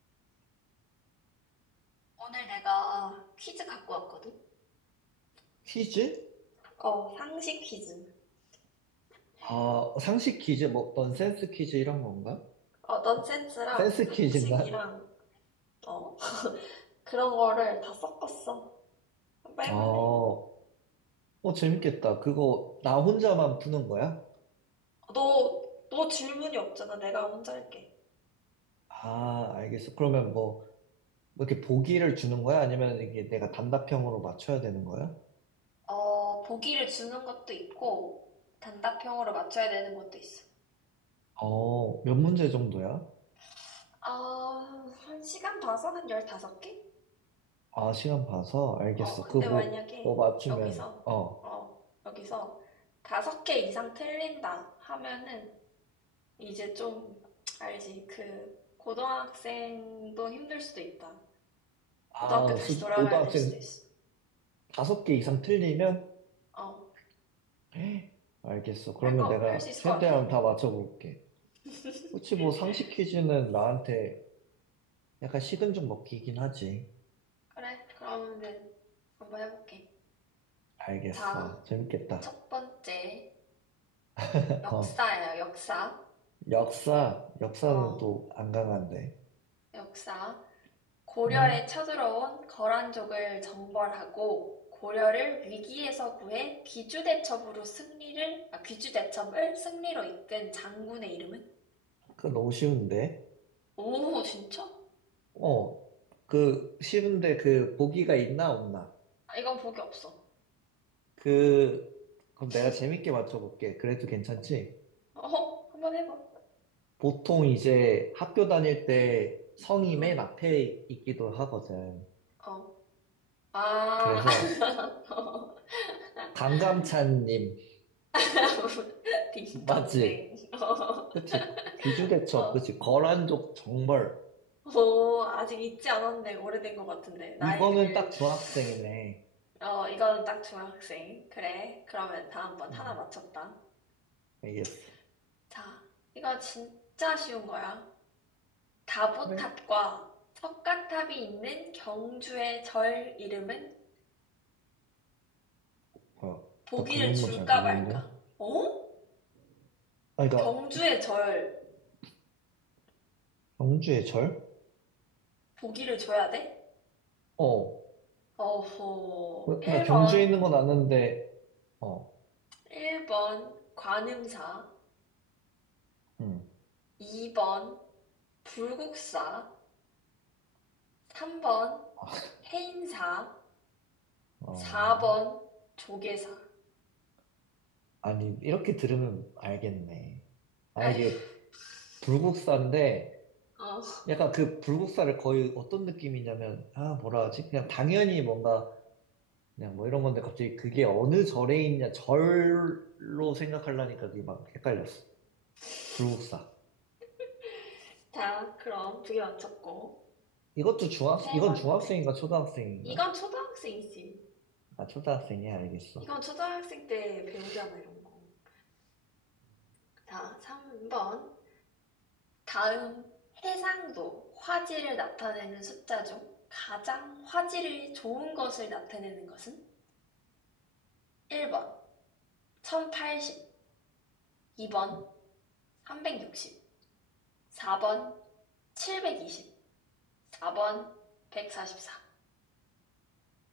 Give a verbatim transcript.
오늘 내가 퀴즈 갖고 왔거든? 퀴즈? 어, 상식 퀴즈. 아, 상식 퀴즈? 뭐, 넌센스 퀴즈 이런 건가? 어, 넌센스랑 센스 퀴즈인가? 상식이랑, 어? 그런 거를 다 섞었어. 한번 해볼래? 어, 어, 재밌겠다. 그거 나 혼자만 푸는 거야? 어, 너, 너 질문이 없잖아. 내가 혼자 할게. 아, 알겠어. 그러면 뭐, 뭐 이렇게 보기를 주는 거야? 아니면 이게 내가 단답형으로 맞춰야 되는 거야? 어, 보기를 주는 것도 있고, 단답형으로 맞춰야 되는 것도 있어. 어, 몇 문제 정도야? 아, 한 시간 봐서 한 열다섯 개? 아, 시간 봐서 어, 알겠어. 그 근데 뭐, 뭐 만약에 맞추면, 여기서, 어, 어, 여기서 다섯 개 이상 틀린다 하면은 이제 좀, 알지. 그, 고등학생도 힘들 수도 있다. 고등학교 아, 다시 수, 돌아가야 될 수도 고등학생 있어. 다섯 개 이상 틀리면? 어, 알겠어. 할 그러면 거, 할 수 내가 있을 것 같아? 최대한 다 맞춰볼게. 그치, 뭐 상식 퀴즈는 나한테 약간 식은 죽 먹기긴 하지. 그래, 그러면은 한번 해볼게. 알겠어. 자, 재밌겠다. 첫 번째, 어, 역사예요, 역사. 역사, 역사는 어, 또 안 강한데. 역사. 고려에 응? 쳐들어온 거란족을 정벌하고 고려를 위기에서 구해 귀주대첩으로 승리를, 아, 귀주대첩을 승리로 이끈 장군의 이름은? 그거 너무 쉬운데? 오, 진짜? 어, 그, 쉬운데 그 보기가 있나 없나? 아, 이건 복이 없어. 그, 그럼 내가 재밌게 맞춰볼게. 그래도 괜찮지? 어, 한번 해봐. 보통 이제 학교 다닐 때 성이 맨 어, 앞에 있기도 하거든. 어. 아, 그래서 강감찬님, 맞지? 딩동댕. 그치? 귀주대첩, 어. 그치? 거란족 정벌. 오, 아직 잊지 않았네. 오래된 것 같은데. 이거는 딱 나이를. 중학생이네. 어, 이거는 딱 중학생. 그래. 그러면 다음번 하나 음, 맞췄다. 알겠어. 자, 이거 진짜 쉬운 거야. 그래? 다보탑과 석가탑이 있는 경주의 절 이름은? 어, 나 보기를 그런 거 잘 줄까 모르는데. 말까? 어? 아, 그러니까 경주의 절. 경주의 절? 보기를 줘야 돼? 어, 어호. 나 경주에 있는 일 번, 건 아는데, 어, 일 번 관음사, 음, 이 번 불국사, 삼 번 해인사, 어, 사 번 조계사. 아니, 이렇게 들으면 알겠네. 아, 아휴, 이게 불국사인데, 어, 약간 그 불국사를 거의 어떤 느낌이냐면, 아, 뭐라 하지? 그냥 당연히 뭔가, 그냥 뭐 이런 건데 갑자기 그게 어느 절에 있냐, 절로 생각하려니까 그게 막 헷갈렸어. 불국사. 자, 그럼 두 개 맞췄고. 이것도 중학, 세 이건 번째. 중학생인가 초등학생인가? 이건 초등학생이지. 아, 초등학생이야, 알겠어. 이건 초등학생 때 배우잖아, 이런 거. 자, 삼 번. 다음 해상도, 화질을 나타내는 숫자 중 가장 화질이 좋은 것을 나타내는 것은? 일 번 천팔십, 이 번 삼백육십, 사 번 칠백이십, 사 번 백사십사.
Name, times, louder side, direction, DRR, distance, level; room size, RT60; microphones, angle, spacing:
voice 1, 2.2-4.3 6.8-8.0 9.4-9.6 12.9-13.9 14.2-15.0 15.9-18.6 19.4-20.0 25.1-25.5 25.9-27.8 35.9-38.1 38.6-40.4 43.4-46.7 49.0-50.1 50.5-50.9 51.4-51.6 52.0-52.5 53.0-55.5 56.4-57.2 57.5-58.5 58.8-61.2 62.3-63.8 66.6-66.8 69.0-70.2 71.6-72.1 72.4-72.8 77.6-78.6 79.2-79.8 81.1-81.5 82.2-83.2 84.6-85.9 87.7-88.0 89.7-90.4 91.1-94.5 94.7-98.4 98.6-101.4 103.8-104.7 109.3-110.1 112.5-112.8 115.1-115.5 115.7-116.2 120.0-120.1 122.4-122.6 123.5-126.7 128.1-130.2 130.5-131.0 131.3-131.5 131.8-132.1 132.4-132.5 134.6-138.7 139.6-143.5 145.5-145.8 146.1-146.7 147.0-147.8 148.9-150.0 150.4-153.7 156.7-158.1 158.4-158.7 160.4-161.5 165.6-166.5 168.4-170.3 172.7-174.6 177.0-177.8 178.4-179.4 181.1-181.8 182.4-183.3 184.6-185.4 185.8-186.4 190.8-191.2 191.6-192.1 193.6-194.0 205.6-206.2 207.2-209.9 211.2-211.6 212.8-214.2 216.0-218.3 220.1-221.3 222.5-223.0 223.4-226.2 226.5-229.6 231.3-231.6 232.6-233.3 234.6-235.0 235.9-236.5 237.5-238.1 238.8-239.4 240.4-240.9 241.3-242.0, left 3 dB, 5° left, -7 dB, 3.2 m, -34 dB
voice 2, 5.7-6.2 9.4-12.4 13.7-14.7 19.6-20.4 21.4-24.1 28.9-30.5 31.4-35.1 41.4-43.0 47.7-49.6 50.0-50.8 51.1-51.3 62.1-63.5 64.7-66.0 67.7-68.0 68.4-71.1 72.2-74.1 75.2-76.8 80.8-82.3 84.2-84.9 86.5-89.1 91.3-91.6 102.2-103.1 105.3-105.7 106.3-108.9 111.2-111.8 112.4-114.7 117.0-119.3 119.6-120.7 121.1-122.0 124.0-124.4 126.3-127.8 129.7-130.1 131.3-131.4 131.8-134.1 137.4-139.1 142.7-142.9 144.4-144.9 149.3-149.4 156.2-156.4 157.0-158.0 160.2-160.5 162.0-162.1 163.6-164.4 167.4-167.7 169.5-171.2 171.8-172.0 176.2-176.4 182.1-182.3 184.4-184.8 188.0-190.2 190.8-191.1 192.0-193.0 194.1-198.7 199.6-204.4 204.6-205.0 206.0-206.4 210.6-213.0 214.8-216.1 217.3-217.7, right 9 dB, 60° right, 9 dB, 1.0 m, -29 dB
12.5 x 9.8 x 5.3 m, 0.71 s
cardioid pair, 165°, 40 cm